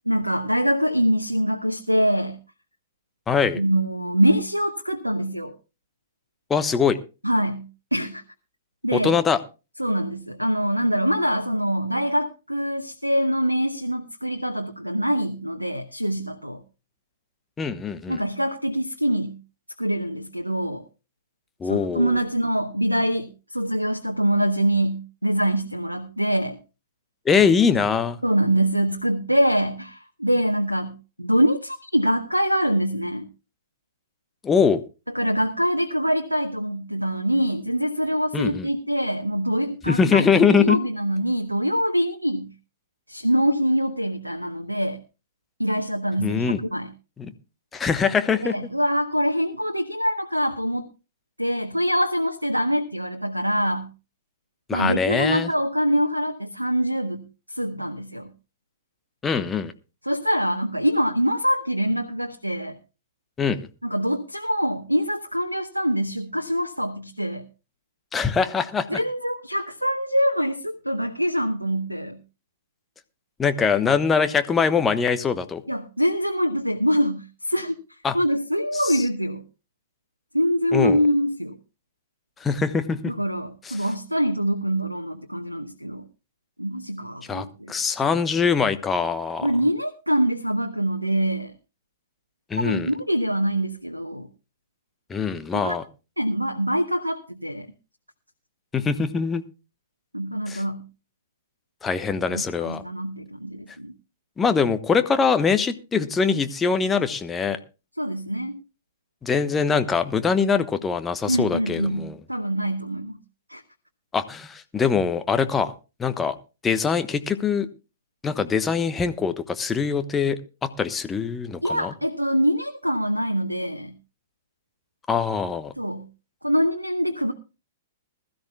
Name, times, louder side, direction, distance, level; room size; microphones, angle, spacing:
voice 1, 0.1-2.4 3.6-5.5 7.2-8.2 8.8-9.1 9.8-16.6 18.1-19.4 19.8-20.9 21.6-26.6 28.2-33.3 35.1-42.5 43.1-45.0 45.6-46.9 48.4-50.9 51.4-53.9 54.7-57.2 57.5-58.3 60.0-62.8 63.8-67.5 68.9-72.2 75.7-77.7 78.1-79.4 80.3-81.6 83.1-86.0 86.6-87.7 89.4-91.5 92.6-94.3 95.5-95.8 96.2-97.7 100.1-100.8 102.3-103.9 108.0-108.6 111.3-113.2 113.5-113.6 121.6-123.9 125.8-126.1 126.4-127.3, equal, 90° right, 1.0 m, -24 dB
voice 2, 3.3-3.6 6.5-7.0 8.9-9.4 17.6-18.2 21.6-22.2 27.2-28.2 34.4-34.8 38.3-38.7 39.9-40.8 46.2-46.6 47.2-47.3 47.7-48.5 54.7-55.5 59.2-59.7 63.4-63.7 68.1-69.0 73.4-75.6 78.0-78.2 78.7-79.0 80.7-81.0 82.4-83.1 83.6-83.8 87.3-89.5 92.5-92.9 95.1-95.8 98.7-99.4 100.5-100.6 101.8-102.8 104.4-107.6 109.2-112.2 114.1-115.7 116.0-116.4 116.6-117.7 118.2-121.9 125.1-125.7, left 6 dB, 15° left, 1.1 m, -23 dB
21.0 x 13.0 x 2.3 m
figure-of-eight pair, 110°, 0 cm